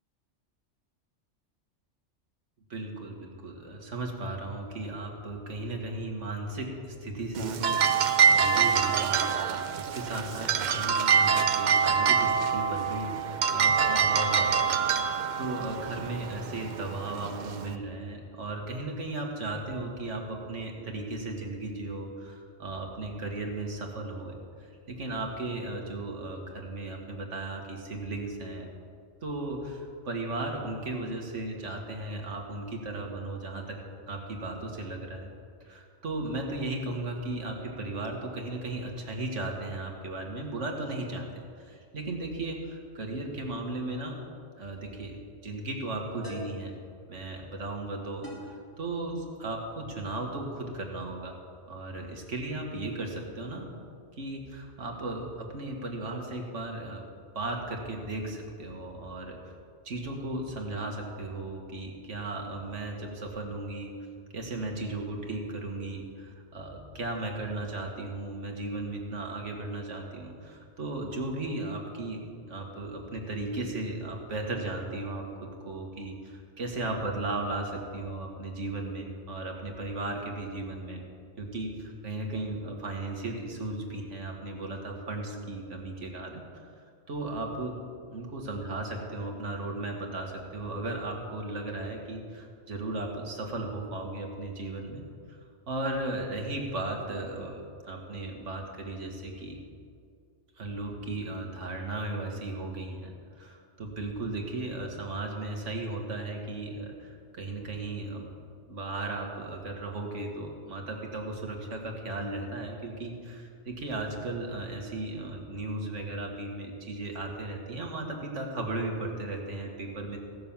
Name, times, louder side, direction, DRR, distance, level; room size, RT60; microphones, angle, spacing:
voice 1, 2.7-28.7 29.2-33.8 34.1-35.3 35.6-44.2 44.6-46.7 47.1-51.4 51.7-53.7 54.2-57.0 57.3-59.5 59.8-63.9 64.3-81.0 81.4-86.7 87.1-87.8 88.1-95.0 95.3-95.4 95.7-99.6 100.6-108.3 108.7-120.2, right 2 dB, 80° right, 1 dB, 1.9 m, -36 dB
sound 1, 7.4-17.8, right 6 dB, 50° right, 0.6 m, -25 dB
sound 2, 44.6-44.8 46.2-46.7 48.2-48.6, left 1 dB, 15° left, 3.6 m, -42 dB
16.0 x 6.7 x 7.2 m, 2.3 s
omnidirectional pair, 1.2 m